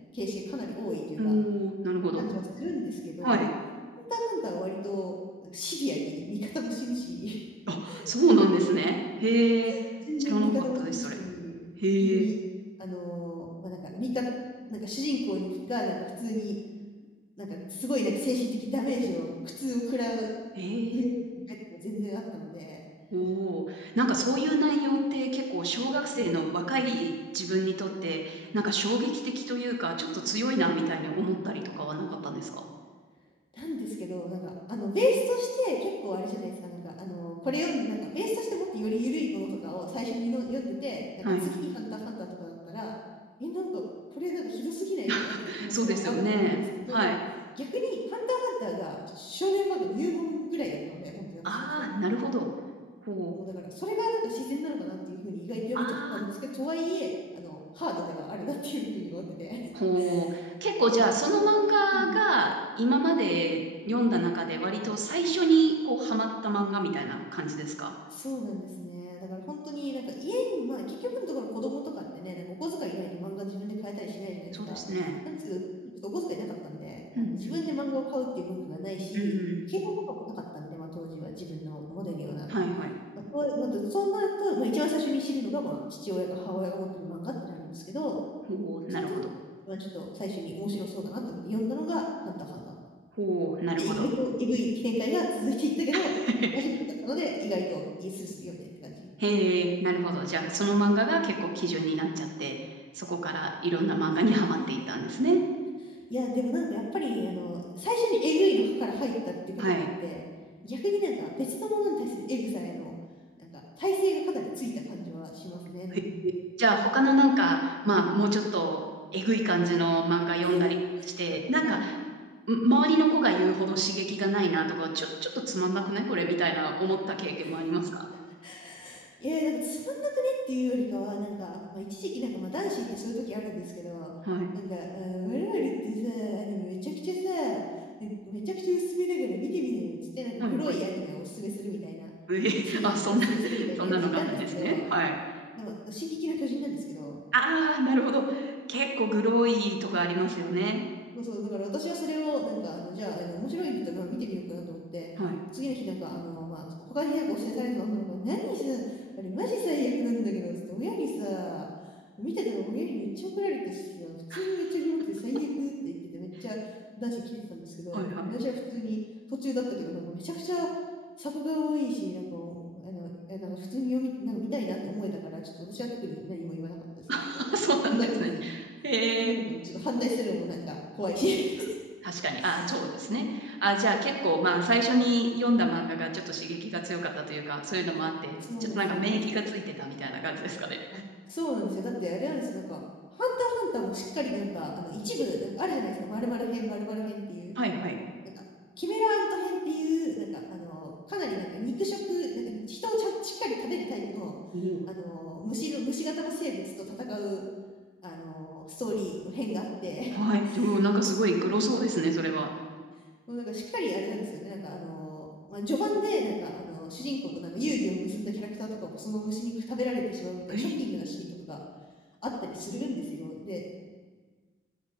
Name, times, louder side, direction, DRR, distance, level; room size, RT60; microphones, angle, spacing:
voice 1, 0.1-1.4 2.2-3.4 3.9-5.2 5.4-7.4 7.9-8.1 9.7-9.8 10.1-11.6 12.0-12.3 12.8-14.2 14.7-16.6 17.4-19.3 19.6-20.3 20.9-21.1 21.5-22.8 24.1-24.3 26.2-26.3 33.5-43.0 43.4-43.8 44.2-45.3 45.6-47.1 47.6-51.9 53.3-55.9 56.1-59.6 60.0-60.2 60.9-61.0 61.9-62.1 68.1-74.8 75.3-79.4 79.7-82.5 83.3-88.2 89.0-89.2 89.6-92.7 93.8-96.2 96.5-96.8 97.0-99.1 104.5-105.0 105.9-109.3 109.6-110.2 110.6-112.9 113.4-113.5 113.8-116.1 120.4-120.7 121.0-121.1 121.6-121.9 127.4-127.6 128.4-134.1 134.5-137.6 138.0-142.1 142.6-144.8 145.6-147.2 151.1-155.1 155.5-161.7 162.2-166.6 167.0-168.0 168.3-169.0 169.3-170.7 171.2-176.8 177.9-178.4 179.2-181.8 182.4-182.8 183.2-183.3 188.5-189.5 190.9-191.0 191.3-192.8 193.1-197.5 198.8-204.3 204.9-207.4 208.0-210.2 210.5-210.7 211.4-211.6 213.3-221.6 222.2-223.7, left 1 dB, 30° left, -2 dB, 2.0 m, -32 dB
voice 2, 1.2-2.2 3.2-3.5 7.7-9.7 10.3-11.2 11.8-12.3 20.6-21.0 23.1-32.5 41.2-41.6 45.1-46.6 46.9-47.2 51.4-52.5 53.1-53.4 55.8-56.2 59.7-67.9 74.5-75.2 77.2-77.5 79.1-79.6 82.5-82.9 88.5-89.1 93.2-94.0 95.9-96.0 99.2-102.6 103.0-105.4 109.6-109.9 115.9-116.3 116.6-118.8 119.1-120.7 121.2-122.0 122.5-128.1 134.2-134.5 140.4-140.8 142.3-145.2 147.3-150.9 155.2-155.4 164.3-164.5 167.9-168.3 177.1-177.9 178.2-178.3 178.8-179.3 182.0-191.0 197.6-198.0 204.5-204.8 210.1-212.5 220.5-220.7, right 2 dB, 85° right, 2 dB, 1.8 m, -27 dB
15.0 x 8.9 x 5.6 m, 1.4 s
head